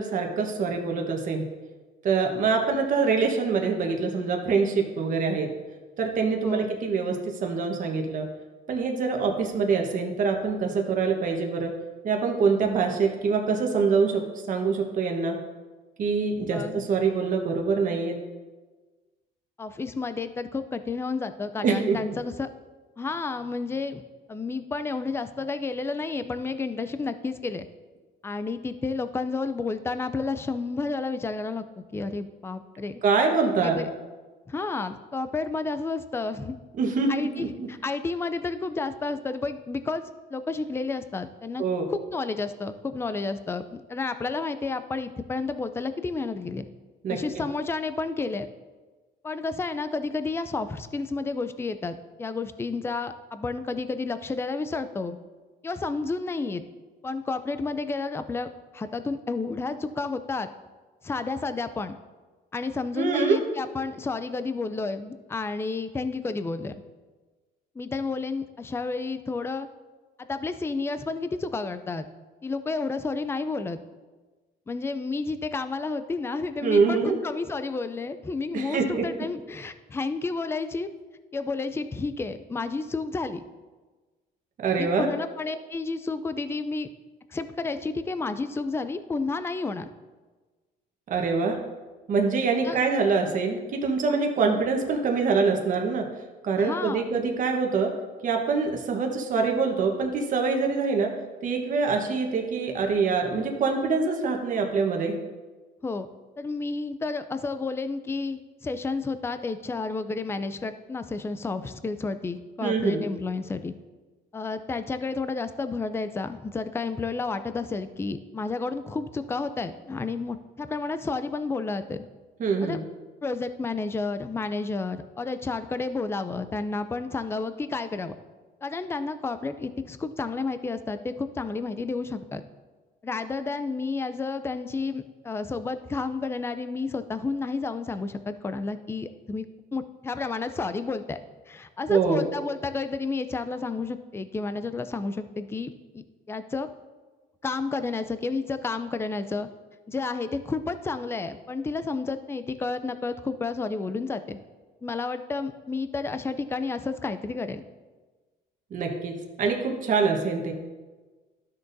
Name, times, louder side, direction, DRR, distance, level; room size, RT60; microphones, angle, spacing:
voice 1, 0.0-1.4 2.0-5.5 6.0-7.2 7.4-8.3 8.7-11.7 12.0-15.4 16.0-18.2 21.6-22.0 33.0-33.8 36.8-37.7 41.6-41.8 47.0-47.2 62.9-63.4 76.6-77.1 78.5-79.0 84.6-85.1 91.1-91.6 92.1-96.0 96.4-97.9 98.2-101.1 101.4-105.2 112.6-113.0 122.4-122.8 141.9-142.3 158.7-160.5, right 4 dB, 50° right, 2 dB, 1.2 m, -25 dB
voice 2, 16.5-16.8 19.6-22.5 23.0-24.0 24.3-27.7 28.2-33.0 33.6-33.9 34.5-36.6 37.1-41.6 41.9-46.7 47.1-48.5 49.2-55.2 55.6-56.6 57.0-60.5 61.0-62.0 62.5-66.7 67.8-69.7 70.2-72.0 72.4-73.8 74.7-80.9 81.3-83.4 84.8-86.9 87.3-89.9 92.6-92.8 96.6-97.0 105.8-106.1 106.4-113.7 114.3-122.1 122.6-122.8 123.2-128.1 128.6-132.4 133.0-139.4 139.7-141.2 141.5-146.7 147.4-149.5 149.9-154.4 154.8-157.6, left 3 dB, 15° left, 11 dB, 0.4 m, -31 dB
12.5 x 6.6 x 2.7 m, 1.3 s
cardioid pair, 110°, 17 cm